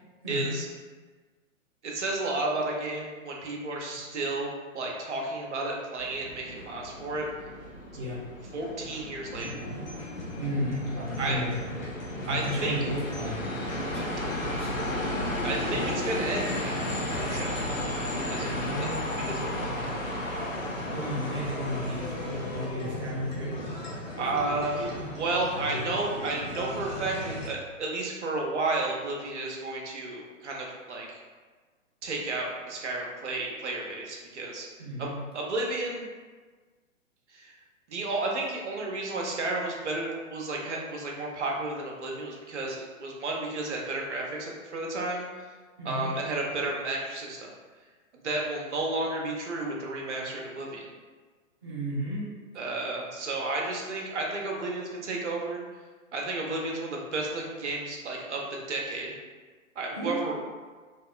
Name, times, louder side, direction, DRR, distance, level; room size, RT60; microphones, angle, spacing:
voice 1, 0.3-0.7 1.8-4.5 4.7-7.3 8.5-9.6 11.2-11.4 12.3-12.7 15.4-17.7 18.3-18.5 19.3-19.9 24.2-31.2 32.0-34.7 35.0-36.0 37.3-37.5 37.9-45.3 45.8-47.5 48.2-50.9 52.5-55.6 56.1-59.1 59.8-60.4, right 2 dB, 60° right, -1 dB, 0.7 m, -32 dB
sound 1, 6.0-22.7, left 1 dB, 80° left, 0.7 m, -34 dB
sound 2, 9.3-27.5, left 1 dB, 35° left, 0.6 m, -39 dB
voice 2, 10.4-11.5 12.2-13.4 13.9-14.2 14.6-14.7 18.4-19.0 20.9-23.6 34.8-35.1 45.8-46.1 51.6-52.3 60.0-60.2, equal, 20° right, -8 dB, 0.3 m, -33 dB
2.7 x 2.4 x 2.3 m, 1.4 s
figure-of-eight pair, 115°, 40 cm